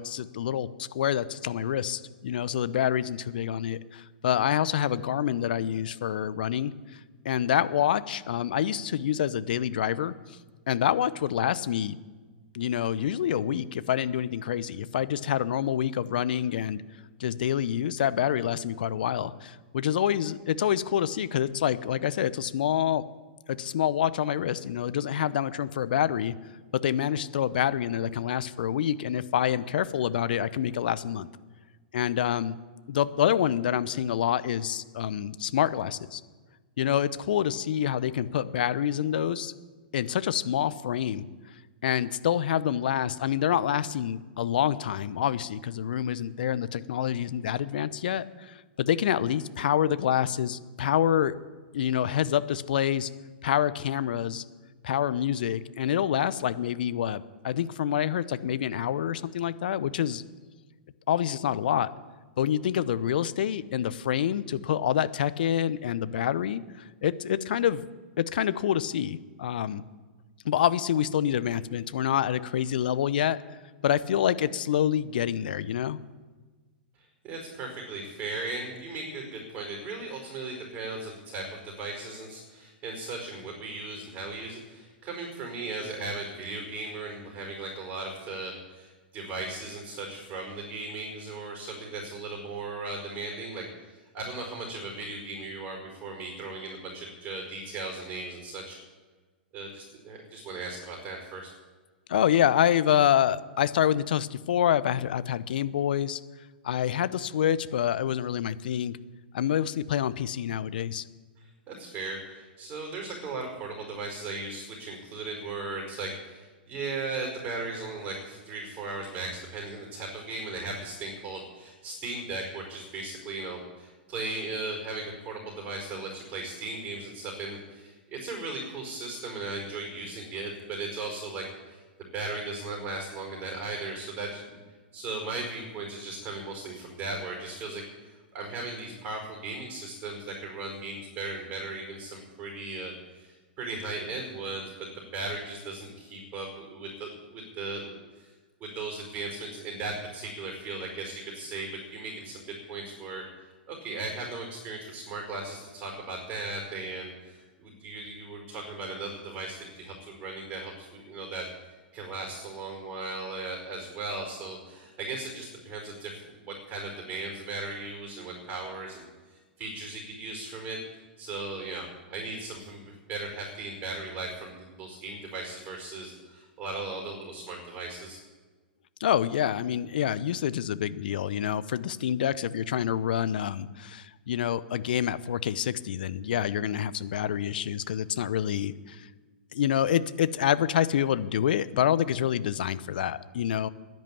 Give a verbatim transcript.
It's the little square that sits on my wrist, you know, so the battery isn't too big on it. But I also have a Garmin that I use for running, and that watch, um, I used to use as a daily driver, and that watch would last me, you know, usually a week if I didn't do anything crazy. If I just had a normal week of running and just daily use, that battery lasted me quite a while, which is always, it's always cool to see because it's like, like I said, it's a small, it's a small watch on my wrist. You know, it doesn't have that much room for a battery, but they managed to throw a battery in there that can last for a week. And if I am careful about it, I can make it last a month. And um, the, the other one that I'm seeing a lot is um, smart glasses. You know, it's cool to see how they can put batteries in those in such a small frame and still have them last. I mean, they're not lasting a long time, obviously, because the room isn't there and the technology isn't that advanced yet, but they can at least power the glasses, power, you know, heads-up displays, power cameras, power music, and it'll last like maybe what, I think from what I heard, it's like maybe an hour or something like that, which is, obviously it's not a lot. But when you think of the real estate and the frame to put all that tech in and the battery, it's it's kind of it's kind of cool to see. Um, but obviously we still need advancements. We're not at a crazy level yet, but I feel like it's slowly getting there, you know? It's perfectly fair, and you make a good point. It really ultimately depends on the type of devices and, s- and such, and what we use and how we use it. Coming from me as an avid video gamer and having like a lot of the devices and such from the gamings or something that's a little more uh, demanding, like I don't know how much of a video gamer you are before me throwing in a bunch of uh, details and names and such. Uh, just uh, just want to ask about that first. Oh yeah, I've uh, I started with Nintendo sixty-four. I've had I've had Game Boys. I had the Switch, but it wasn't really my thing. I mostly play on P C nowadays. That's fair. So there's like a lot of portable devices I use, Switch included, where it's like, yeah, the battery's only like three to four hours max, depending on the type of game. And they have this thing called Steam Deck, which is basically, you know, playing, uh, having a portable device that lets you play Steam games and stuff. And it's a really cool system, and I enjoy using it. But it's also like the battery does not last long in that either. So that, j- so my viewpoints is just coming mostly from that, where it just feels like I'm having these powerful gaming systems that could run games better and better, even some pretty uh, pretty high end ones, but the battery just doesn't keep up w- with the with the with those advancements in that particular field, I guess you could say. But you're making some good points where, okay, I have no experience with smart glasses to talk about that, and w- you you were talking about another device that helps with running, that helps with, you know, that can last a long while uh, as well. So I guess it just depends on different what kind of demands the battery use and what powers and features you could use from it. So you know, I need something b- better hefty and battery life from th- those game devices versus a lot of other little smart devices. Oh yeah, I mean, yeah, usage is a big deal. You know, for the Steam Decks, if you're trying to run, um, you know, a game at four K sixty, then yeah, you're gonna have some battery issues because it's not really, you know, it's it's advertised to be able to do it, but I don't think it's really designed for that. You know,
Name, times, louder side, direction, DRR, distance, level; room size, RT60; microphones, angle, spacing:
voice 1, 0.0-6.7 7.2-10.1 10.7-12.0 12.5-16.8 17.2-23.0 23.5-26.3 26.8-31.3 31.9-32.6 32.9-36.2 36.8-39.5 39.9-41.3 41.8-51.3 51.7-53.1 53.4-54.4 54.8-60.2 61.1-61.9 62.4-66.6 67.0-67.8 68.2-69.8 70.4-73.4 73.8-76.0 102.1-106.2 106.6-109.0 109.3-111.0 179.0-189.1 189.5-193.7, left 10 dB, 60° left, 16 dB, 0.7 m, -27 dB
voice 2, 77.2-98.8 99.5-101.5 111.4-131.8 132.1-134.6 134.9-148.3 148.6-153.2 153.7-161.5 161.9-170.8 171.2-178.2, right 2 dB, 30° right, 0 dB, 5.0 m, -37 dB
13.5 x 10.5 x 8.6 m, 1.3 s
figure-of-eight pair, 105°, 5 cm